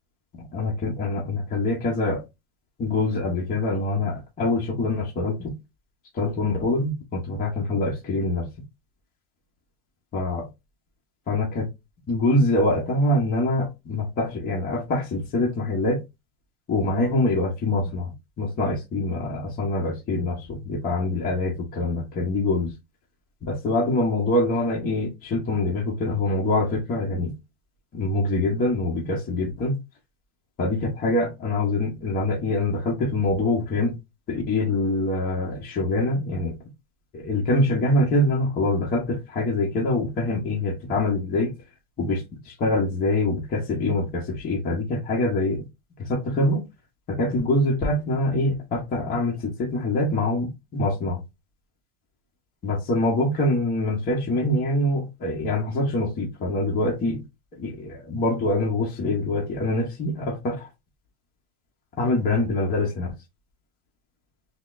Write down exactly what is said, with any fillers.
انا كان انا أنا كان ليا كذا جولز قبل كده، اللي هو انا اول شغل انا اشتغلته اشتغلت وانا طالب، كنت فتحت محل ايس كريم لنفسي. ف... فانا كانت جولز وقتها ان انا ما افتحش، يعني افتح سلسله محلات ومعاهم يبقى في مصنع مصنع ايس كريم، اصنع الايس كريم نفسه، يبقى عندي الالات والكلام ده، كان دي جولز. بس بعد ما الموضوع اللي هو انا ايه شلته من دماغي كده، هو موضوع على فكره يعني مجزي جدا وبيكسب جدا. فدي كانت حاجة أنا عاوز إن إن أنا إيه أنا دخلت في الموضوع وفهمت إيه ال- الشغلانة يعني. اللي كان مشجعني على كده إن أنا خلاص دخلت في حاجة زي كده وفاهم إيه هي بتتعمل إزاي وبتشتغل إزاي وبتكسب إيه وما بتكسبش إيه. فدي كانت حاجة زي كسبت خبرة. فكانت الجزء بتاعت إن أنا إيه أفتح أعمل سلسلة محلات معاهم مصنع. بس الموضوع كان منفعش مني يعني و- يعني محصلش نصيب. فأنا دلوقتي برضو أنا ببص لإيه دلوقتي، أنا نفسي أفتح اعمل براند ملابس لنفسي.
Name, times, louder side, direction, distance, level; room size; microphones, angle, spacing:
voice 1, 0.5-2.2 2.8-5.5 6.1-8.5 10.1-10.4 11.3-11.7 12.1-16.0 16.7-22.7 23.4-27.3 27.9-29.8 30.6-33.9 34.3-36.5 37.1-41.5 42.0-45.6 46.0-46.6 47.1-51.2 52.6-57.2 57.6-60.7 62.0-63.1, left 2 dB, 20° left, 0.9 m, -24 dB
5.5 x 2.1 x 2.4 m
supercardioid pair, 135°, 39 cm